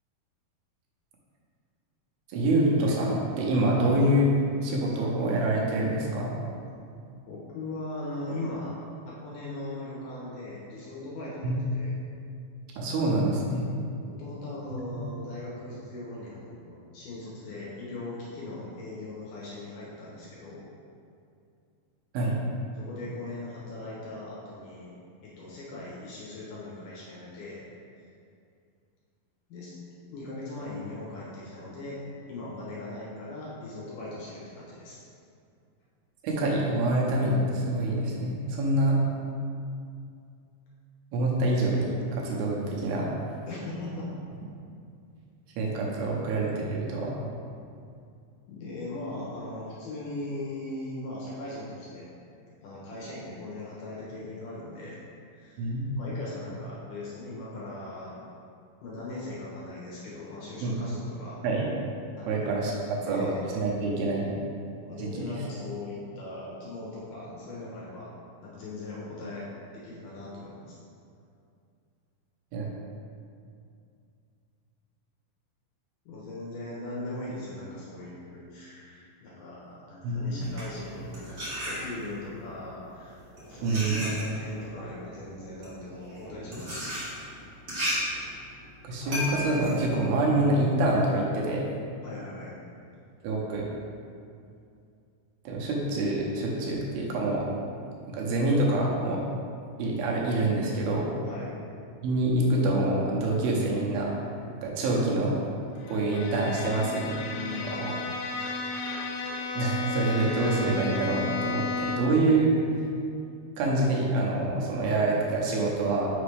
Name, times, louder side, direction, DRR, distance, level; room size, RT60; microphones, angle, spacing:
voice 1, 2.3-4.3 4.6-6.3 11.4-11.6 12.8-13.7 22.1-22.4 36.2-39.0 41.1-43.1 45.6-47.1 55.6-55.9 60.6-60.7 61.4-61.7 62.3-64.3 65.0-65.4 72.5-72.7 80.0-80.5 83.6-84.1 88.8-91.7 93.2-93.7 95.4-97.5 98.1-99.2 99.8-101.1 102.0-104.1 104.6-105.4 105.9-107.1 107.8-107.9 109.5-112.9 113.6-116.1, right 2 dB, 85° right, -3 dB, 2.6 m, -26 dB
voice 2, 7.3-8.8 9.1-11.9 14.1-20.6 22.7-24.9 25.2-27.6 29.5-29.8 30.1-32.0 32.3-35.0 43.5-44.1 48.5-52.1 52.6-55.0 55.3-58.2 58.8-61.4 62.2-63.4 64.8-68.1 68.4-70.8 76.1-81.4 81.6-83.2 83.5-86.9 92.0-92.5 101.2-101.6 106.6-108.0, left 2 dB, 70° left, -7 dB, 2.3 m, -39 dB
scraping-fork, 80.3-82.3 83.0-90.9, equal, 65° right, 1.2 m, -35 dB
Bowed string instrument, 105.8-112.3, left 3 dB, 85° left, 2.4 m, -33 dB
6.0 x 5.0 x 3.3 m, 2.4 s
omnidirectional pair, 4.4 m